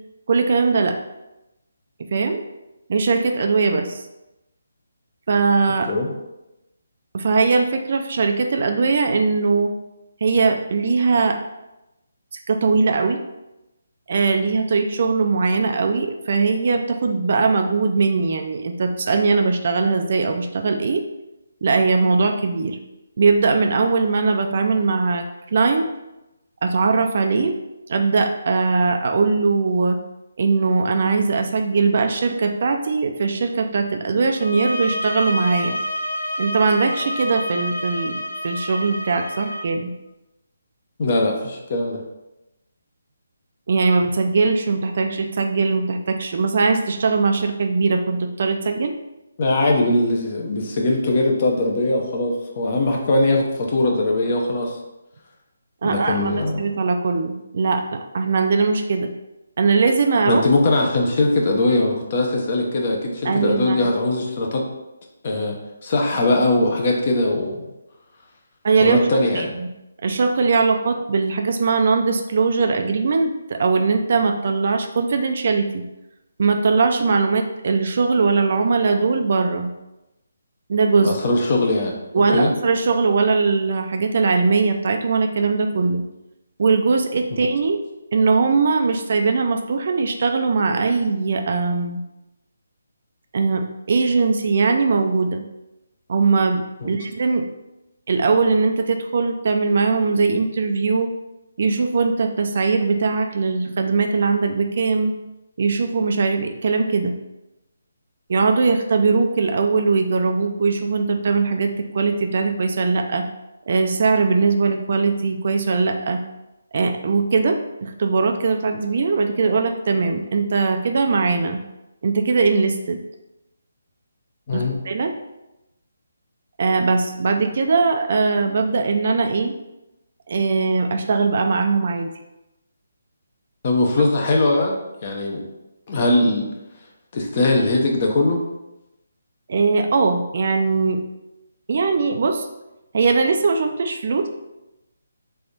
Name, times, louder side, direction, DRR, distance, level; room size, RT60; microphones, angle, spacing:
voice 1, 0.3-1.0 2.1-2.4 2.9-4.0 5.3-5.9 7.1-9.7 10.2-11.4 12.5-13.2 14.1-21.0 21.6-22.8 23.2-25.9 26.6-27.6 27.9-30.0 30.4-35.8 36.4-39.9 43.7-49.0 55.8-59.1 59.6-60.4 63.2-63.8 68.6-69.1 69.3-69.7 70.0-75.8 76.4-79.7 80.7-81.1 82.1-86.0 86.6-87.8 88.1-92.0 93.3-95.4 96.1-97.5 98.1-101.1 101.6-105.1 105.6-107.2 108.3-113.3 113.7-116.2 116.7-121.6 122.0-123.0 124.5-125.1 126.6-129.5 130.3-132.1 139.5-141.0 141.7-142.5 142.9-144.3, right 4 dB, 50° right, 5 dB, 0.4 m, -20 dB
sound 1, 34.4-39.7, equal, 85° left, 0.7 m, -28 dB
voice 2, 41.0-42.0 49.4-54.8 55.8-56.7 60.3-64.6 65.2-65.5 65.8-67.6 68.8-69.4 81.0-82.0 82.3-82.5 87.3-87.4 96.8-96.9 124.5-124.7 133.6-134.8 135.0-135.4 135.9-136.4 137.1-138.4, left 2 dB, 35° left, 1 dB, 0.8 m, -20 dB
3.4 x 3.4 x 4.0 m, 0.95 s
hypercardioid pair, 165°, 0 cm